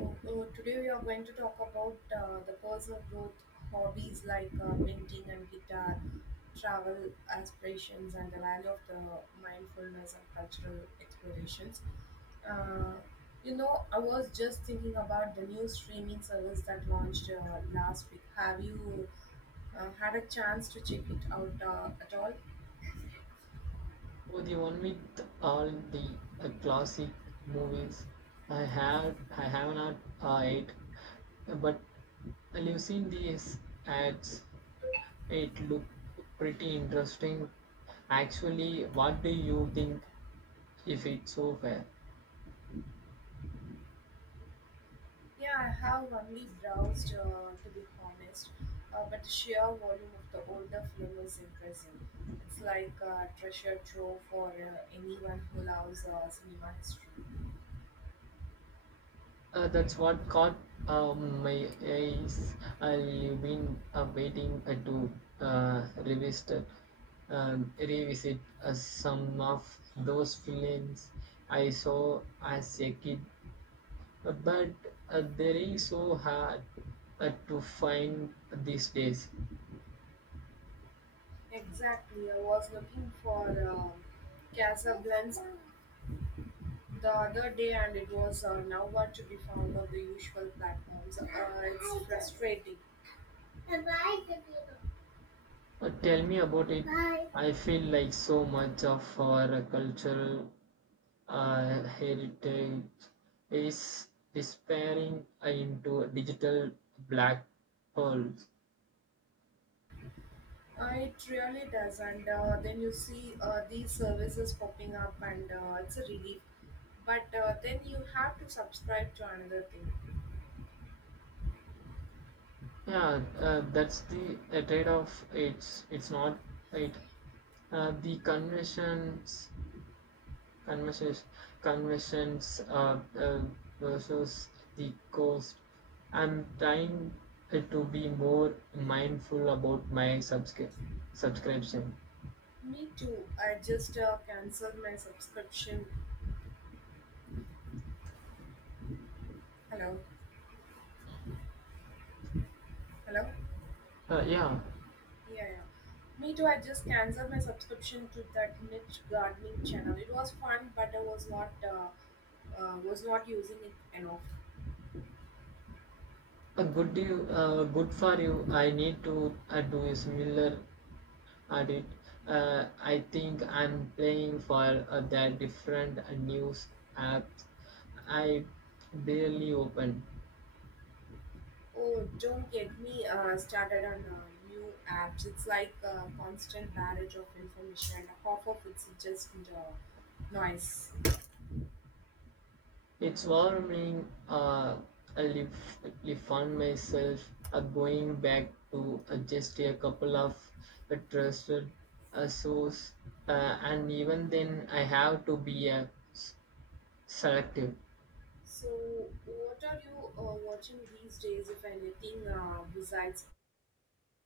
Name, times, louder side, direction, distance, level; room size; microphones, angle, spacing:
voice 1, 0.0-3.3 3.7-5.4 5.7-6.1 6.6-10.0 10.4-10.8 11.2-11.7 12.4-13.0 13.4-17.9 18.4-19.0 19.7-22.4 22.8-22.9 28.9-29.0 30.5-30.6 33.5-33.6 34.8-35.0 39.0-39.8 42.7-42.8 43.6-43.8 45.4-47.5 48.0-48.1 48.9-49.9 50.3-51.3 51.6-51.7 52.3-56.7 57.3-57.5 59.7-60.2 62.1-62.5 63.6-63.7 81.5-83.9 84.6-85.5 86.1-86.2 86.6-92.6 93.7-94.6 96.2-96.3 96.8-97.3 97.6-97.7 110.8-116.4 117.1-120.2 124.7-124.9 139.8-139.9 140.8-140.9 142.6-145.0 145.5-146.0 147.3-147.4 148.8-149.0 149.7-150.0 151.2-151.3 152.3-152.4 153.1-153.3 154.2-154.6 155.3-155.6 156.2-157.5 157.8-158.1 158.3-158.8 159.1-161.9 162.5-164.2 164.6-164.7 167.3-167.4 168.0-168.5 170.5-170.6 181.7-187.1 187.4-188.5 189.0-189.7 190.3-190.6 190.9-191.2 191.5-191.7 197.0-197.1 208.6-210.8 211.2-213.3, right 1 dB, 60° right, 1.0 m, -37 dB
voice 2, 24.3-27.2 27.4-28.1 28.5-30.6 31.0-31.2 31.5-31.8 32.5-33.6 33.8-34.4 35.3-35.9 36.4-37.5 37.9-40.0 40.8-41.9 59.5-66.8 67.3-73.3 74.2-76.6 77.2-79.3 95.8-96.9 97.3-100.5 101.3-103.1 103.5-104.1 104.3-107.4 108.0-108.5 122.9-126.5 126.7-127.1 127.7-129.5 130.7-133.5 133.8-135.5 136.1-137.2 137.5-140.7 141.1-142.0 148.2-148.3 151.1-151.2 154.1-154.7 166.6-170.7 171.3-176.7 176.9-177.3 177.6-178.5 178.9-180.1 193.0-201.7 202.1-202.9 203.3-206.3 207.1-207.8, right 7 dB, 75° right, 0.3 m, -33 dB
2.5 x 2.5 x 2.4 m
head